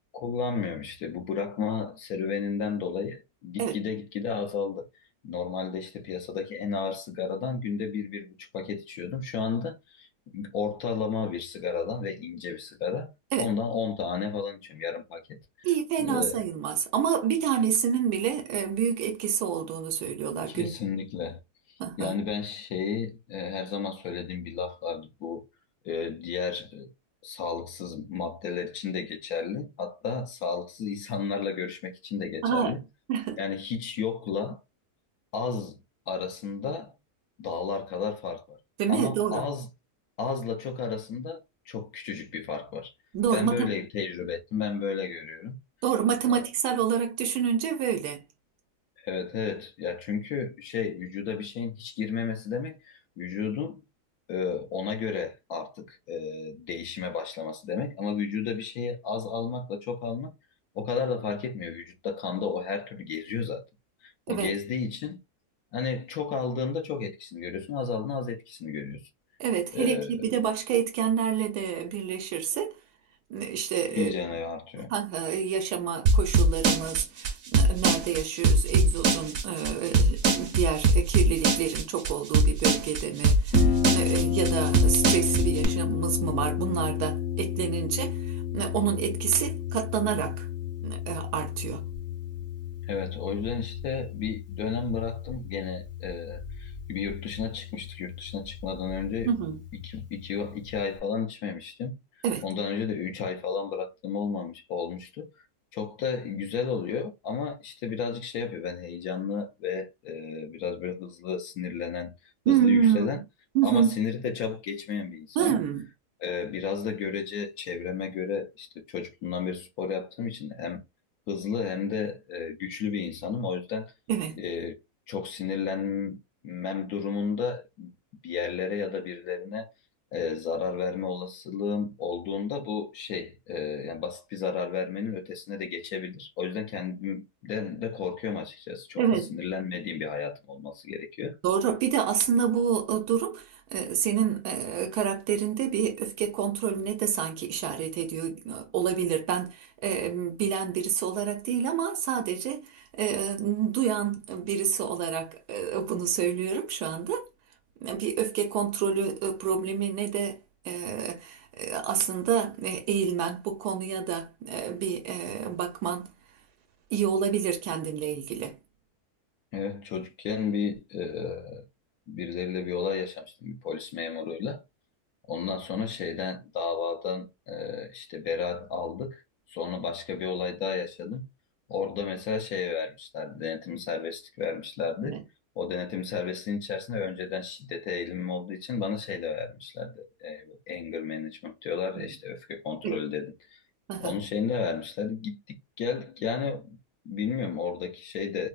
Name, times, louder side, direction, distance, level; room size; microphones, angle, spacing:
voice 1, 0.1-4.9 5.2-10.1 10.3-15.7 16.0-16.4 20.5-21.4 22.0-25.4 25.8-26.9 27.2-32.8 33.4-34.6 35.3-35.8 36.1-36.9 37.4-38.6 38.9-39.7 40.2-41.4 41.7-42.9 43.3-45.6 46.3-46.4 49.0-53.8 54.3-60.3 60.7-63.6 64.0-65.2 65.7-69.0 69.7-70.3 73.9-74.9 92.9-99.3 99.8-102.0 102.4-105.3 105.7-112.1 112.5-113.2 113.6-115.6 116.2-120.8 121.3-123.9 124.4-124.8 125.1-126.2 126.4-127.9 128.2-129.7 130.1-141.3 169.5-171.6 172.1-174.6 175.3-179.2 179.5-181.2 181.7-185.2 185.6-193.6 194.0-196.8 197.1-198.5, left 6 dB, 75° left, 1.1 m, -32 dB
voice 2, 15.6-20.7 21.8-22.2 32.4-32.8 33.1-33.4 38.8-39.4 43.1-43.7 45.8-48.2 64.3-64.5 69.4-72.8 73.3-74.1 74.7-90.5 90.8-91.8 99.3-99.6 102.2-102.5 112.5-113.2 113.5-113.9 115.4-115.9 124.1-124.4 139.0-139.3 141.4-157.2 157.8-160.4 160.6-166.2 166.9-168.6 185.0-185.2 192.0-192.1 192.8-193.0 193.9-194.1, right 8 dB, 80° right, 1.2 m, -28 dB
sound 1, 76.1-85.7, right 2 dB, 60° right, 0.9 m, -21 dB
Harp, 83.5-101.0, left 9 dB, 55° left, 0.9 m, -32 dB
4.0 x 2.0 x 2.3 m
omnidirectional pair, 1.7 m